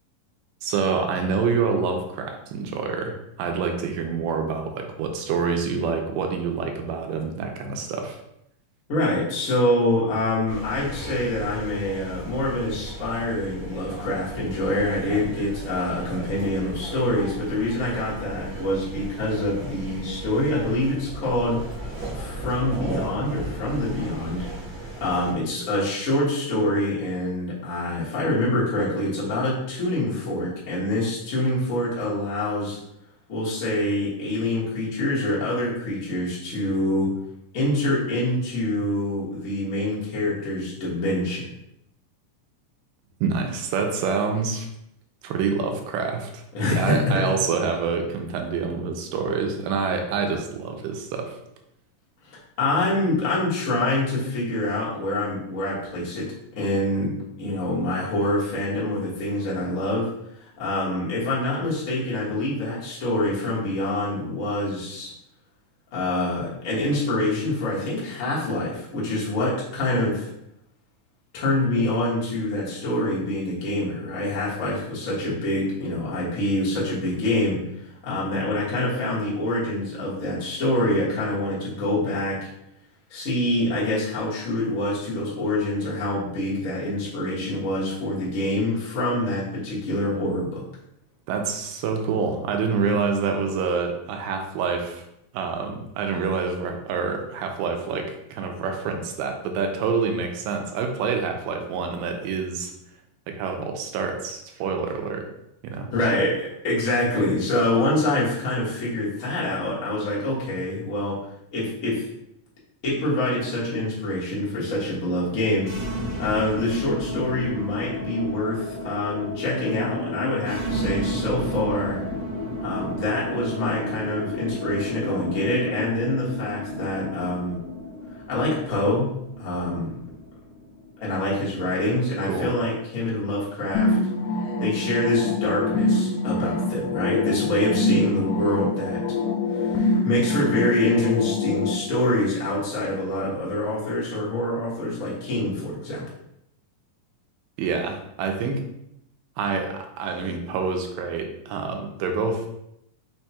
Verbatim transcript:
So I know you're a Lovecraft enjoyer. I'd like to hear more about like what stories you like, what do you like about him, that kind of stuff. Right. So um, I'd say that I'm a uh, more of an aspiring Lovecraft enjoyer. I did get uh, a compendium of stories, but the reason I got that was because of the story. I believe it's called From Beyond or From the Beyond. Um, it's a short story, and uh, if I remember correctly, it's about a tuning fork, and this tuning fork allows, we'll say, alien creatures or other creatures to enter into the main character's dimension. Nice. That sounds pretty Lovecraft. Yeah, I, I also have a compendium of his stories, and I I just love his stuff. I'm I'm trying to figure out where I'm where I place it in, you know, my horror fandom or the things that I love. Um, if I'm not mistaken, I believe that story from Beyond was uh, an inspiration for I think Half-Life, which is what kind of turned me on to that story being a gamer, right? Half-Life was such a big, you know, I P, it was such a big game, um, that when I kind of found the origins of that story, I kind of wanted to go back, see, I guess, how true it was to those origins or how big that inspiration was for the game from that particular horror book. That's so cool. I didn't realize that was a, a Half-Life. Um, I didn't realize re- or Half-Life like kind of referenced that, but that totally makes sense. I've played Half-Life one, and that is like how it all starts. Spoiler alert, you know. Right, exactly. So once I've kind of figured that out, I was like, okay, well, if if it provided such an inspiration for such a beloved game, uh, the short story might be worth um, checking out. And I would have to say, so far, um, that was my kind of inspiration to go and get it. And then the fact that um, I like Poe, um, and I like his writings, and I feel Cool. like him and Lovecraft, they share this darkness about them, right? This way of seeing the world that makes for very interesting stories outside of a lot of other authors or horror authors like King, for example. Yeah, I think I I mean Poe is great. Um, they're both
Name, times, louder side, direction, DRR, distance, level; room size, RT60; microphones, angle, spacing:
voice 1, 0.6-8.2 43.2-44.7 45.2-46.4 46.7-51.4 91.3-95.1 95.3-102.7 103.3-105.3 105.6-105.9 132.3-132.5 147.6-148.7 149.4-152.5, right 5 dB, 90° right, 4 dB, 2.3 m, -27 dB
voice 2, 8.9-24.4 24.7-32.8 33.3-37.1 37.5-41.5 46.5-47.2 52.3-60.1 60.4-65.1 65.9-70.3 71.3-77.6 78.0-82.4 83.1-90.6 105.9-111.2 111.5-112.1 112.8-115.7 116.2-122.0 122.6-127.6 128.3-129.1 129.4-129.9 131.0-134.0 134.6-139.0 139.5-146.0, left 1 dB, 55° left, -7 dB, 0.9 m, -25 dB
sound 1, 10.5-25.3, right 1 dB, 70° right, 0.8 m, -36 dB
sound 2, 115.6-131.6, equal, 50° right, 1.3 m, -32 dB
sound 3, 133.8-141.7, left 2 dB, 85° left, 2.4 m, -25 dB
5.5 x 2.3 x 4.2 m, 0.79 s
omnidirectional pair, 3.9 m